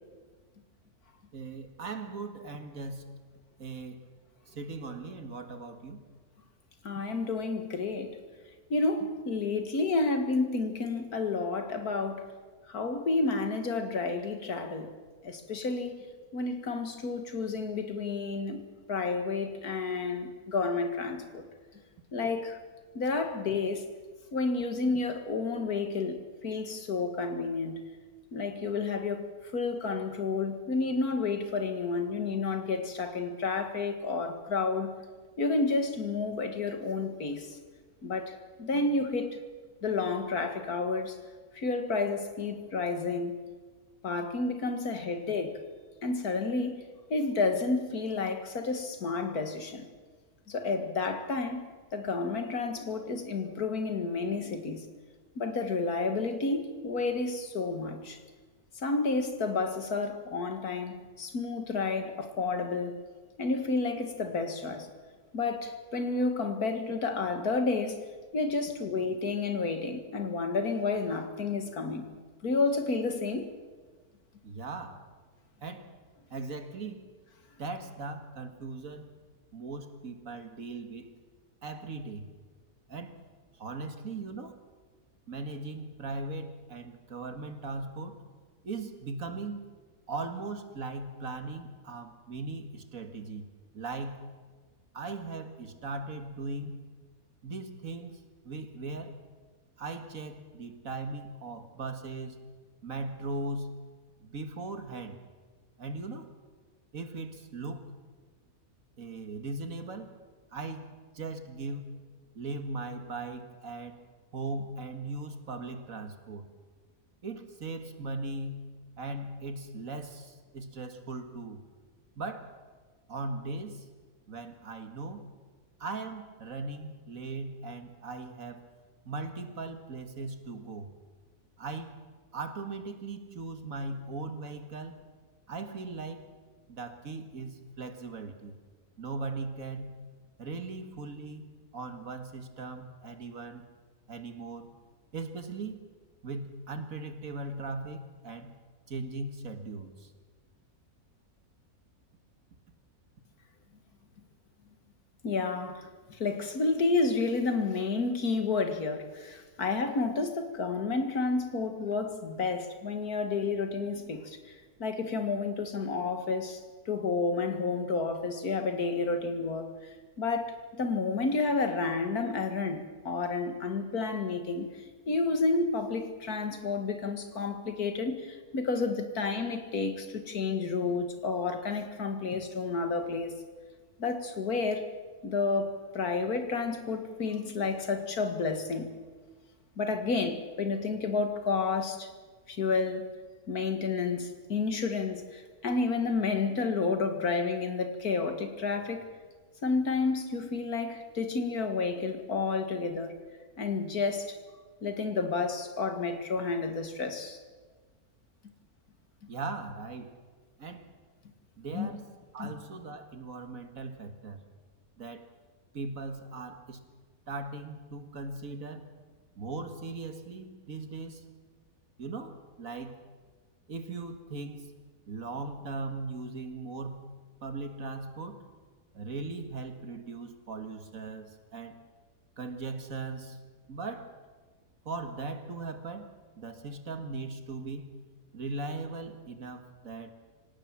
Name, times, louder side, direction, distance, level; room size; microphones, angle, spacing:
voice 1, 1.3-3.1 3.6-4.1 4.5-6.0 74.4-75.0 75.6-75.9 76.3-77.1 77.6-79.1 79.5-81.1 81.6-82.3 82.9-83.2 83.5-84.6 85.3-88.2 88.6-89.6 90.1-93.5 93.7-94.3 94.9-96.8 97.4-99.2 99.8-102.4 102.8-103.8 104.2-105.2 105.8-106.3 106.9-107.9 109.0-110.2 110.5-112.0 112.3-114.0 114.3-116.5 117.2-118.7 119.0-121.6 122.2-122.5 123.1-123.9 124.3-125.3 125.8-128.6 129.1-130.9 131.6-132.0 132.3-135.0 135.5-136.3 136.7-138.6 139.0-139.9 140.4-143.6 144.1-144.7 145.1-145.8 146.2-148.5 148.9-150.1 209.3-210.1 210.6-210.9 211.6-212.1 212.3-214.4 215.0-215.3 215.7-216.8 217.3-218.9 219.4-221.2 222.0-223.0 223.7-224.7 225.1-227.0 227.4-228.4 228.9-231.8 232.4-233.4 233.7-234.1 234.9-237.9 238.3-240.1, right 3 dB, 65° right, 2.1 m, -39 dB
voice 2, 6.8-8.2 8.7-12.3 12.7-14.9 15.2-16.0 16.3-18.6 18.9-21.4 22.1-22.6 22.9-23.9 24.3-27.8 28.3-35.0 35.4-37.6 38.0-39.4 39.8-41.2 41.5-43.4 44.0-45.6 46.0-46.8 47.1-49.9 50.5-51.6 51.9-54.9 55.4-58.2 58.8-63.0 63.4-64.9 65.3-68.1 68.3-72.1 72.4-73.5 155.2-183.4 184.0-184.9 185.2-188.9 189.8-192.1 192.5-193.2 193.5-199.0 199.6-203.2 203.6-204.4 204.8-207.4 211.7-211.9 212.4-212.5, left 4 dB, 80° left, 2.3 m, -30 dB
25.5 x 18.0 x 7.5 m
omnidirectional pair, 1.6 m